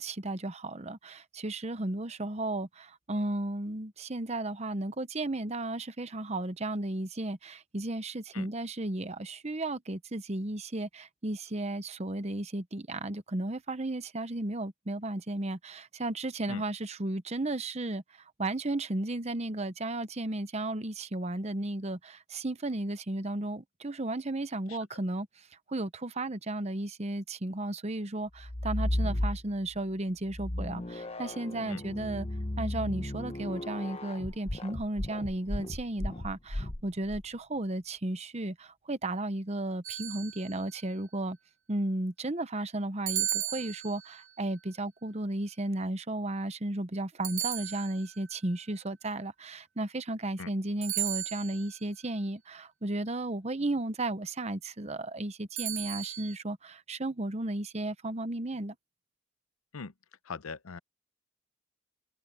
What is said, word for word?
期待就好了。其实很多时候，嗯，现在的话能够见面当然是非常好的这样的一件一件事情，嗯。但是也要需要给自己一些一些所谓的一些底啊，就可能会发生一些其他事情没有没有办法见面。像之前的嗯。话是处于真的是完全沉浸在那个将要见面、将要一起玩的那个兴奋的一个情绪当中，就是完全没想过是。可能会有突发的这样的一些情况，所以说当它真的发生的时候有点接受不了。那现在嗯。觉得按照你说的给我这样一个有点平衡的这样的一个建议的话，我觉得之后我的情绪会达到一个平衡点的，而且如果，嗯，真的发生的话，也不会说，哎，比较过度的一些难受啊，甚至说比较烦躁的这样的一些情绪所在了。那非常感谢嗯。你今天给我的这样的一些建议，我觉得我会应用在我下一次的一些见面啊，甚至说生活中的一些方方面面的。嗯，好的，嗯。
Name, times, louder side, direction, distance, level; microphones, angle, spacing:
voice 1, 0.0-32.3 32.6-41.4 41.7-58.8, right 2 dB, 30° right, 0.8 m, -34 dB
sound 1, 28.4-29.8 30.3-37.2, left 1 dB, 30° left, 1.0 m, -34 dB
sound 2, 39.8-40.8 43.1-44.3 47.2-48.3 50.8-51.8 55.6-56.3, right 13 dB, 85° right, 1.8 m, -35 dB
voice 2, 60.2-60.8, left 4 dB, 85° left, 0.7 m, -40 dB
head